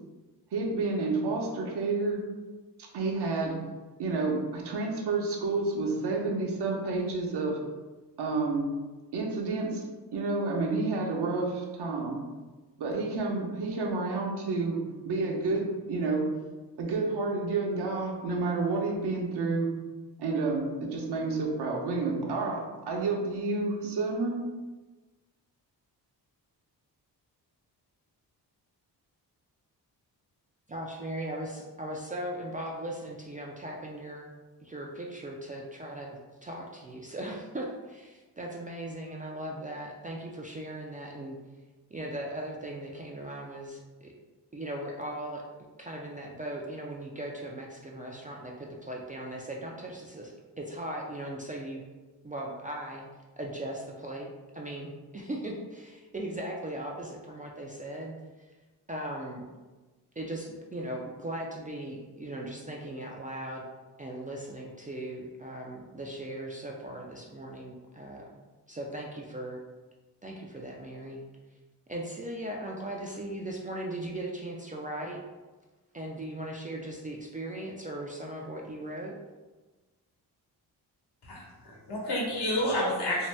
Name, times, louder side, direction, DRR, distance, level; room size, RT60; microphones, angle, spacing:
voice 1, 0.5-2.2 2.9-3.5 4.0-7.6 8.2-8.7 9.1-9.8 10.1-12.2 12.8-14.8 15.0-16.2 16.8-19.7 20.2-24.4, right 3 dB, 70° right, 0 dB, 0.7 m, -29 dB
voice 2, 30.7-34.3 34.6-41.4 41.9-44.1 44.5-45.4 45.8-51.8 52.2-53.1 53.4-58.5 58.9-59.5 60.2-63.7 64.0-68.3 68.7-69.6 70.2-71.2 71.9-75.2 75.9-79.2, right 1 dB, 20° right, -2 dB, 0.3 m, -38 dB
voice 3, 81.2-83.3, left 1 dB, 70° left, -3 dB, 1.1 m, -30 dB
2.7 x 2.1 x 3.2 m, 1.2 s
cardioid pair, 70°, 42 cm